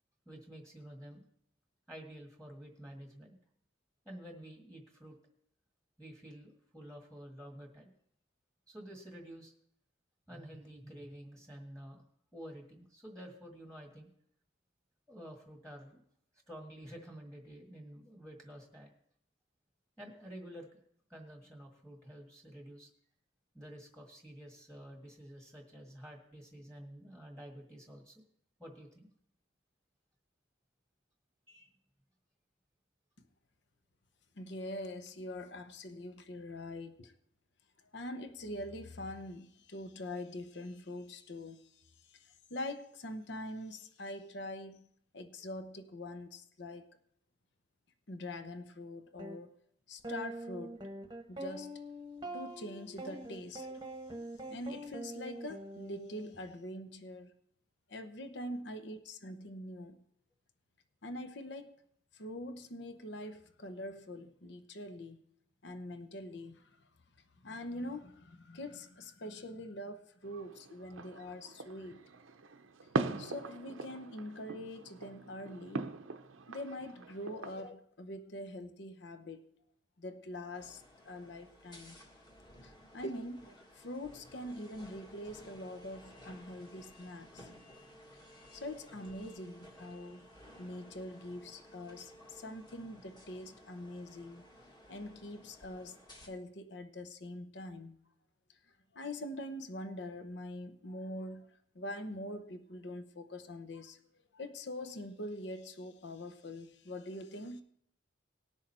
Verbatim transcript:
which makes you know them ideal for weight management. And when we eat fruit, we feel full of a longer time. So this reduce unhealthy cravings and uh, overeating. So therefore, you know, I think uh, fruit are strongly recommended in in weight loss diet. And regular consumption of fruit helps reduce the risk of serious uh, diseases such as heart disease and uh, diabetes also. What do you think? Yes, you're absolutely right. And it's really fun to try different fruits too. Like sometimes I try exotic ones like dragon fruit or star fruit just to change the taste. And it feels like a little adventure every time I eat something new. And I feel like fruits make life colorful, literally and mentally. And you know, kids especially love fruits when they are sweet. So if we can encourage them early, they might grow up with a healthy habit that lasts a lifetime. I mean, fruits can even replace a lot of unhealthy snacks. So it's amazing how nature gives us something that tastes amazing and keeps us healthy at the same time. I sometimes wonder my more why more people don't focus on this. It's so simple yet so powerful. What do you think?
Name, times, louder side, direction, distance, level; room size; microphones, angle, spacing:
voice 1, 0.2-1.2 1.9-3.4 4.0-5.1 6.0-7.9 8.7-9.5 10.3-12.0 12.3-14.1 15.1-16.0 16.5-18.9 20.0-20.7 21.1-22.9 23.5-28.2 28.6-29.1 31.5-31.7 82.6-82.7, equal, 5° left, 1.7 m, -50 dB
voice 2, 34.4-37.1 37.9-44.9 45.1-46.9 48.1-49.5 49.9-50.8 51.3-51.8 52.3-53.8 54.5-57.3 57.9-60.0 61.0-61.7 62.1-65.2 65.6-66.9 67.4-72.0 73.2-75.9 76.5-79.5 80.0-82.0 82.6-87.5 88.5-90.3 90.6-94.5 94.9-98.0 98.9-104.0 104.3-107.6, left 1 dB, 60° left, 0.9 m, -44 dB
sound 1, 49.2-49.4 50.0-56.4, right 1 dB, 20° right, 1.0 m, -44 dB
sound 2, 70.2-77.7, right 3 dB, 85° right, 0.7 m, -41 dB
sound 3, 80.5-96.3, equal, 20° left, 1.7 m, -56 dB
19.0 x 6.4 x 4.3 m
head